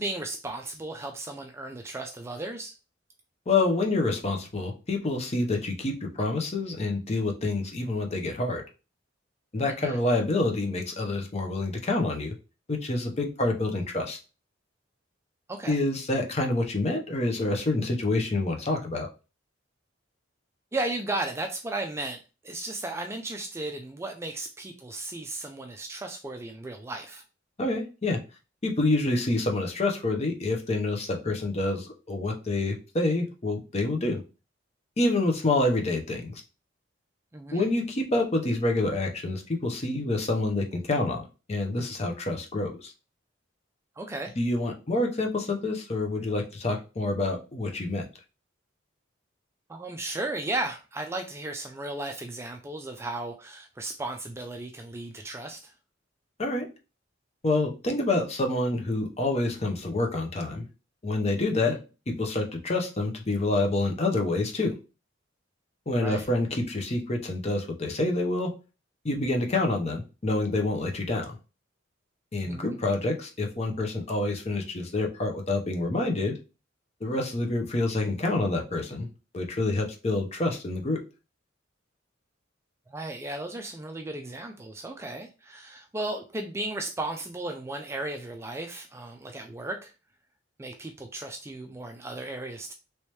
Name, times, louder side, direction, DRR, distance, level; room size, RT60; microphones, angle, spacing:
voice 1, 0.0-2.7 9.7-10.0 15.5-15.8 20.7-27.2 37.3-37.6 44.0-44.3 49.7-55.7 61.5-61.8 66.0-66.3 72.4-72.8 82.9-89.9 90.6-92.7, right 2 dB, 15° right, 4 dB, 0.3 m, -35 dB
voice 2, 3.5-8.6 9.5-12.3 12.7-14.2 15.7-19.1 27.6-28.2 28.6-34.2 35.0-36.4 37.5-41.2 41.5-42.9 44.4-48.0 56.4-56.7 57.4-60.6 61.0-61.8 62.1-64.7 65.9-68.5 69.0-71.4 72.3-76.3 77.0-79.1 79.3-81.0, left 2 dB, 35° left, 2 dB, 0.7 m, -27 dB
3.1 x 3.0 x 3.2 m, 0.31 s
head